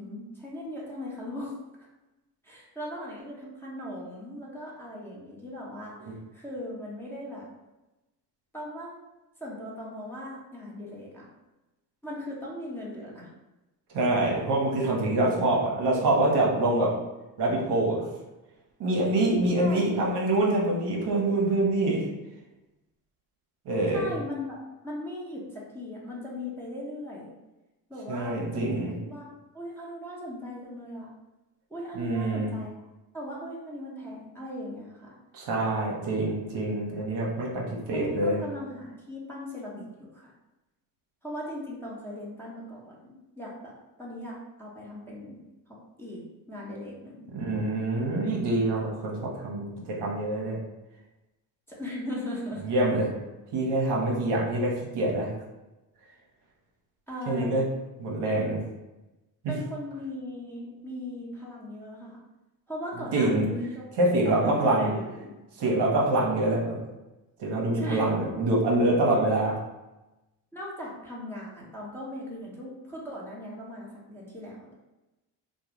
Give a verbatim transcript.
ใช้เงินเยอะจังเลยค่ะลูกแล้วนอกจากนี้คือขนมแล้วก็อะไรอย่างนี้ที่แบบว่าคือมันไม่ได้แบบต้องว่าส่วนตัวตองมองว่างานดีเลกอะมันคือต้องมีเงินเหลือนะใช่เพราะมันคือทำสิ่งที่เราชอบอะเราชอบก็จะลงแบบ rabbit hole อะมีอันนี้มีอันนี้ทำอันนู้นทำอันนี้เพิ่มนู่นเพิ่มนี่เอใช่อมันแบบมันไม่หยุดสักทีอะมันจะมีไปเรื่อยๆแบบว่าใช่จริงว่าอุ้ยอันนี้น่าสนใจจังเลยอ่ะอุ้ยอันอืนี้น่าสนใจมแต่ว่าอุ้ยอันนี้มันแพงอะไรอย่างเงี้ยค่ะใช่จริงจริงอันนี้แบบไม่ปฏิเสตอนนี้ธเลยก็กำลังหาที่ปั้นเซรามิกอยู่ค่ะเพราะว่าจริงๆต้องเคยเรียนปั้นมาก่อนอยากแบบตอนนี้อยากเอาไปทำเป็นของอีกงานอดิเรกหนึ่ง อืมนี่ดีเนาะคนชอบทำกิจกรรมเยอะเลยเยี่ยมเลยพี่แค่ทำไม่กี่อย่างพี่ก็ขี้เกียจแล้วเอ่อแค่นี้ก็หมดแรงเป็นคนมีมีพลังเยอะค่ะเพราะว่าก่อนจริงหน้านี้มีช่วงแค่เสียงเราก็พลังเสียงเราก็พลังเยอะแล้วแบบเสียงเราดูมีใช่พลังแบบดู alert ตลอดเวลานอกจากทำงานตองก็มีคือเหมือนทุกคือก่อนหน้านี้ประมาณสามเดือนที่แล้ว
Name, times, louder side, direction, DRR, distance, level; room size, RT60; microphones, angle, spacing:
voice 1, 0.0-1.5 1.8-1.9 2.4-7.5 8.5-9.0 9.4-11.3 12.0-13.3 15.4-15.7 19.6-20.0 23.9-27.3 27.9-29.3 29.5-31.1 31.7-32.8 33.1-35.2 37.9-40.3 41.2-43.7 44.0-45.4 45.7-47.3 51.7-52.6 57.1-57.5 59.5-62.2 62.7-63.8 64.2-65.3 67.7-68.2 70.5-74.7, left 1 dB, 5° left, -6 dB, 0.9 m, -38 dB
voice 2, 13.9-16.9 17.4-18.0 18.8-22.0 23.7-24.1 28.1-28.9 31.9-32.5 35.3-38.4 47.3-50.6 52.6-53.1 53.5-55.3 57.3-57.6 58.0-58.6 63.1-63.5 64.0-64.9 65.6-66.8 67.4-69.5, right 2 dB, 60° right, -3 dB, 0.8 m, -25 dB
2.3 x 2.2 x 2.9 m, 1.0 s
supercardioid pair, 55°, 46 cm